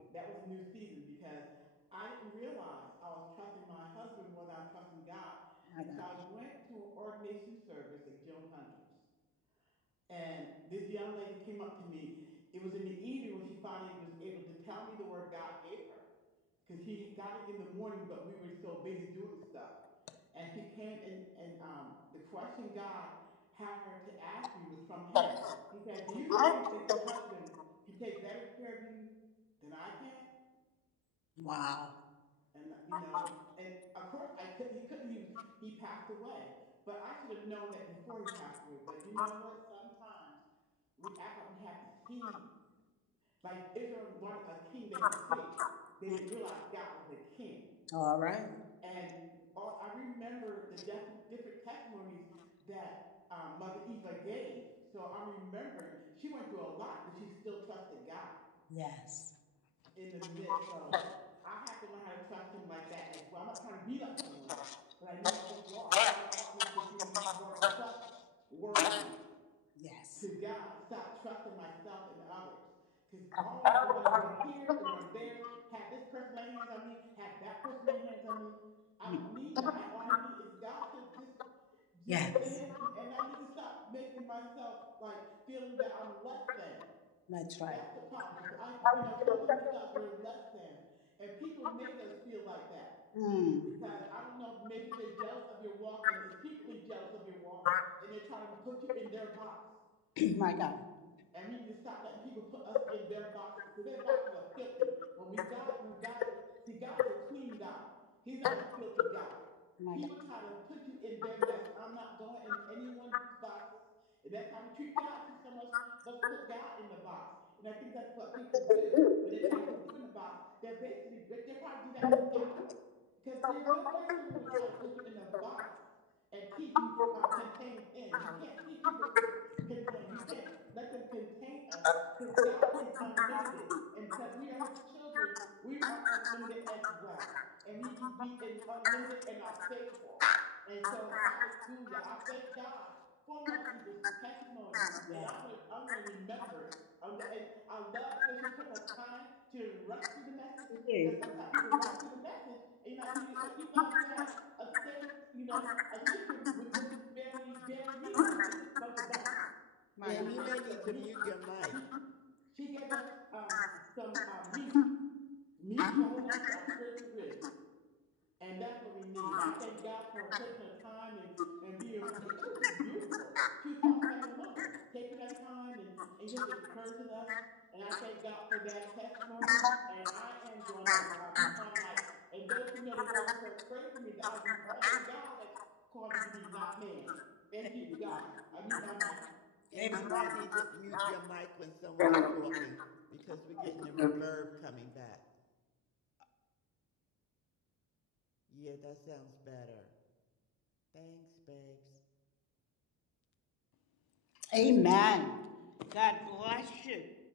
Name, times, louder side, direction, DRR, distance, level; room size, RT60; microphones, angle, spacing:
voice 1, 0.1-1.7 1.9-8.8 10.1-16.0 16.7-19.7 20.3-25.3 25.7-27.5 27.9-29.1 29.6-30.3 32.5-33.3 33.6-36.5 36.9-40.4 41.0-41.8 42.0-42.4 43.4-45.0 45.3-45.5 46.0-47.6 48.8-53.0 53.3-58.4 60.0-60.9 61.4-64.6 65.0-67.9 68.5-69.1 70.2-78.5 79.0-81.3 81.9-82.7 82.9-86.8 87.7-89.2 89.4-92.9 93.8-97.7 98.0-99.6 101.3-104.9 105.2-106.2 106.7-107.0 107.3-107.9 108.2-109.3 109.9-113.2 113.4-115.2 115.4-115.7 116.1-117.3 117.6-118.9 119.2-122.0 122.3-122.5 123.2-125.7 126.3-128.9 129.7-131.8 132.2-132.7 133.0-133.6 133.9-135.3 135.6-137.3 137.6-140.2 140.7-142.9 143.3-144.8 145.1-146.7 147.0-150.7 151.0-154.3 154.6-155.0 155.3-156.9 157.2-158.4 158.8-159.4 160.0-161.1 161.7-161.8 162.5-163.0 163.3-163.6 164.0-164.7 165.6-167.4 168.4-173.3 173.6-177.3 177.7-179.6 179.9-182.0 182.3-185.5 185.9-187.1 187.5-189.2, equal, 15° right, -5 dB, 1.7 m, -47 dB
voice 2, 5.7-6.0 25.1-25.6 26.3-26.5 26.9-27.0 31.4-31.9 32.9-33.3 39.2-39.3 42.2-42.3 45.0-45.2 45.6-45.7 46.1-46.2 47.9-48.5 58.7-59.2 60.5-60.6 60.9-61.0 64.5-64.8 65.3-67.7 68.7-69.0 69.8-70.0 73.3-74.2 74.7-75.0 77.9-78.0 79.1-79.2 80.1-80.2 82.1-82.3 82.8-82.9 87.3-87.8 88.8-89.7 93.1-93.7 96.0-96.1 97.6-97.8 100.2-100.8 102.9-103.0 104.1-104.2 105.4-105.5 108.4-108.5 109.8-110.0 115.7-115.8 116.2-116.3 118.7-119.2 119.4-119.6 122.0-122.2 122.6-122.7 123.4-123.8 124.1-124.2 124.5-124.6 125.3-125.7 127.0-127.4 128.1-128.4 128.8-129.2 131.8-131.9 132.4-133.4 133.7-133.8 134.1-134.2 134.6-134.7 135.2-135.3 135.8-136.3 136.8-136.9 137.3-137.4 138.8-139.0 139.6-139.7 140.2-140.4 140.8-141.3 141.9-142.0 143.5-143.6 144.0-144.1 144.7-145.3 145.9-146.0 150.9-151.1 151.5-151.9 153.1-153.5 153.8-154.3 155.5-155.7 156.1-156.2 156.5-156.8 158.1-158.5 159.0-159.5 160.0-160.5 162.9-163.0 163.5-163.7 164.1-164.2 164.7-164.9 165.8-166.0 166.3-166.8 167.4-167.5 169.2-169.5 170.3-170.4 171.4-171.5 172.0-172.1 172.6-172.7 173.1-173.5 173.8-174.1 174.6-174.7 176.0-176.1 176.4-176.5 177.3-177.4 177.9-178.0 179.4-179.8 180.6-181.1 181.3-181.8 182.5-182.6 183.1-183.3 184.5-184.6 184.8-185.0 186.1-186.3 186.5-186.7 188.0-188.2 188.7-189.1 189.7-190.6 190.9-191.1 192.0-192.7 193.6-194.2 204.5-205.3 205.9-207.0, left 11 dB, 70° left, 10 dB, 0.7 m, -32 dB
voice 3, 160.1-161.7 189.7-192.8 193.1-195.2 198.5-199.9 200.9-201.9, left 8 dB, 30° left, 8 dB, 0.4 m, -47 dB
9.7 x 5.2 x 4.2 m, 1.2 s
supercardioid pair, 65°, 38 cm